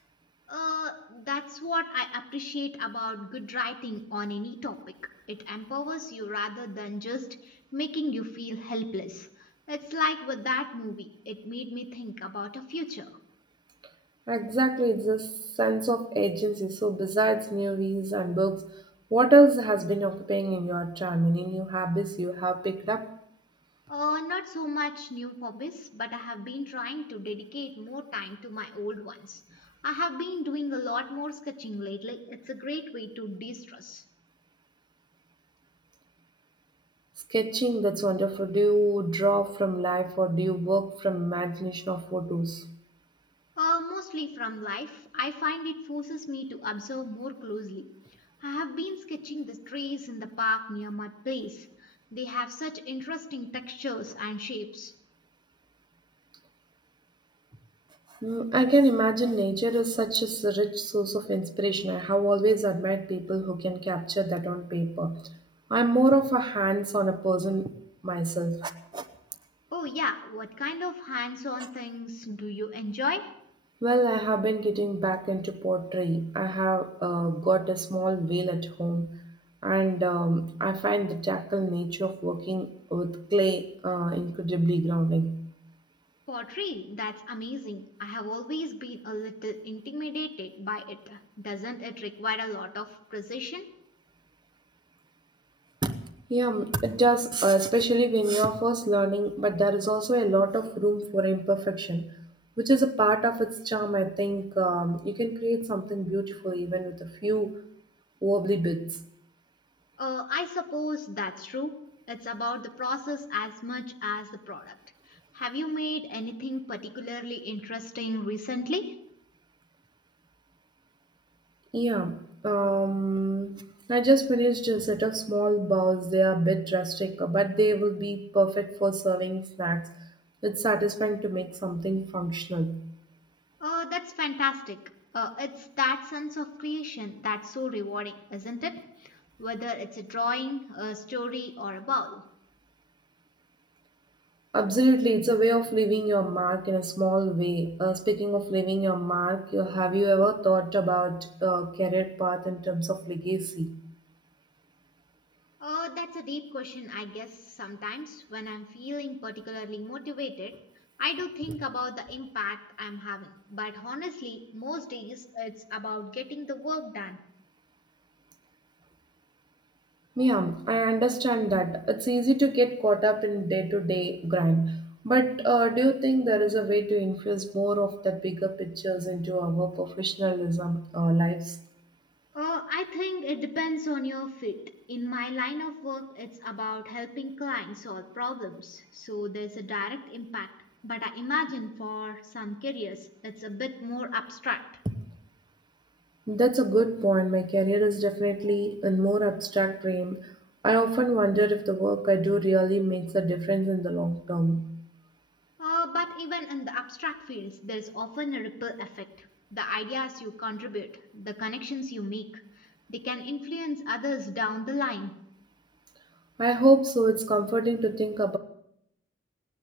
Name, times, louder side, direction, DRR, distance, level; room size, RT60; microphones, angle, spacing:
voice 1, 0.5-4.8 5.3-13.1 23.9-34.0 43.6-47.9 48.4-54.9 69.7-73.2 86.3-93.6 110.0-111.7 112.1-114.7 115.1-118.8 133.6-134.8 135.1-138.7 139.0-142.2 155.6-157.3 157.6-160.5 161.0-167.2 182.3-184.6 184.9-190.5 190.8-193.0 193.2-194.6 205.6-210.9 211.1-215.1, left 2 dB, 45° left, 8 dB, 1.3 m, -33 dB
voice 2, 14.3-15.3 15.6-18.6 19.1-23.1 37.3-42.6 58.2-65.2 65.7-67.7 68.0-69.0 73.8-79.1 79.6-85.3 95.8-95.9 96.3-102.1 102.6-107.5 108.2-108.9 121.7-123.6 123.9-129.9 130.4-132.8 144.5-153.7 170.2-181.5 196.3-200.3 200.6-204.7 216.4-218.4, right 2 dB, 25° right, 8 dB, 1.0 m, -26 dB
17.0 x 10.0 x 7.7 m, 0.71 s
head